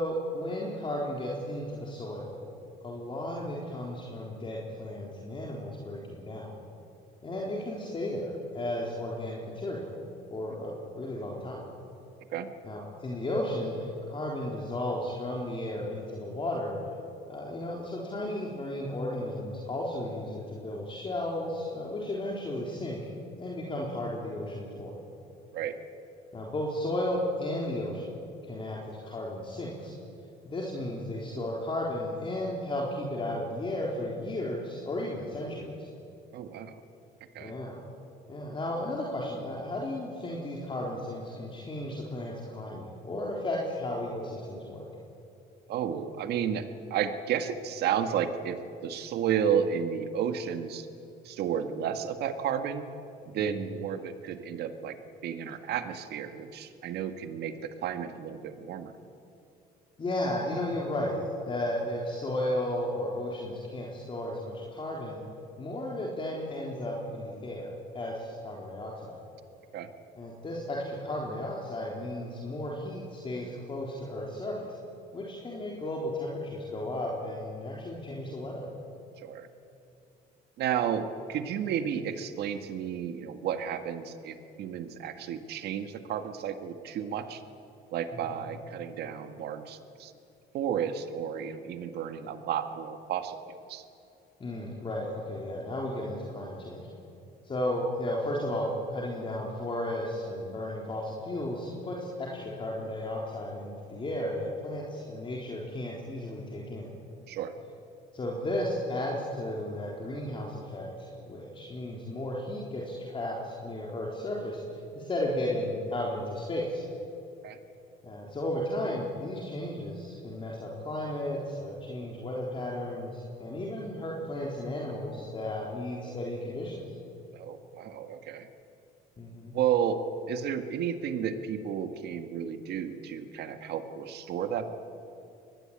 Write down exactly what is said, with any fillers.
So, when carbon gets into the soil, a lot of it comes from dead plants and animals breaking it down. And it can stay there as organic material for a really long time. Okay. Now, in the ocean, carbon dissolves from the air into the water. Uh, you know, so tiny marine organisms also use it to build shells, uh, which eventually sink and become part of the ocean floor. Right. Now, both soil and the ocean can act as carbon sinks. This means they store carbon and help keep it out of the air for years or even centuries. Oh, wow. Okay. Yeah. Yeah. Now, another question. Uh, how do you think these carbon sinks can change the planet's climate or affect how ecosystems work? Oh, I mean, I guess it sounds like if the soil in the oceans stored less of that carbon, then more of it could end up like being in our atmosphere, which I know can make the climate a little bit warmer. Yeah, you know, you're right that if soil or oceans can't store as much carbon, more of it then ends up in the air as carbon dioxide. Okay. And this extra carbon dioxide means more heat stays close to Earth's surface, which can make global temperatures go up and actually change the weather. Sure. Now, could you maybe explain to me, you know, what happens if humans actually change the carbon cycle too much, like by cutting down large s- forests or, you know, even burning a lot more fossil fuels? Mm, right, okay, yeah, now we get into climate change. So, you know, first of all, cutting down forests and burning fossil fuels puts extra carbon dioxide into the air that plants and nature can't easily take in. Sure. So this adds to that greenhouse effect, which means more heat gets trapped near Earth's surface instead of getting out into space. Okay. Uh, so over time, these changes can mess up climates, uh, change weather patterns, and even hurt plants and animals that need steady conditions. Oh, wow. Okay. Mhm. Well, is there anything that people can really do to kind of help restore that?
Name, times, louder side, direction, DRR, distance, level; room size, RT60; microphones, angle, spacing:
voice 1, 0.0-2.4 2.8-6.6 7.2-9.9 10.3-11.7 12.6-16.8 17.3-23.0 23.4-24.9 26.3-29.9 30.4-35.9 37.4-37.8 38.3-44.9 53.4-53.7 60.0-65.2 65.6-69.2 70.2-74.8 75.1-78.7 88.1-88.4 94.4-96.9 97.4-106.9 108.1-116.8 118.0-126.9 129.2-129.6, left 1 dB, 30° left, -3 dB, 3.9 m, -34 dB
voice 2, 36.3-36.8 37.3-37.5 45.7-46.6 46.9-50.9 51.2-52.8 53.2-55.0 55.2-58.9 69.7-69.9 79.2-79.5 80.6-87.4 87.9-90.1 90.5-93.8 107.3-107.5 117.4-117.6 127.3-128.5 129.5-130.0 130.3-134.7, right 8 dB, 75° right, 8 dB, 1.8 m, -32 dB
24.0 x 19.5 x 8.9 m, 2.7 s
cardioid pair, 110°, 17 cm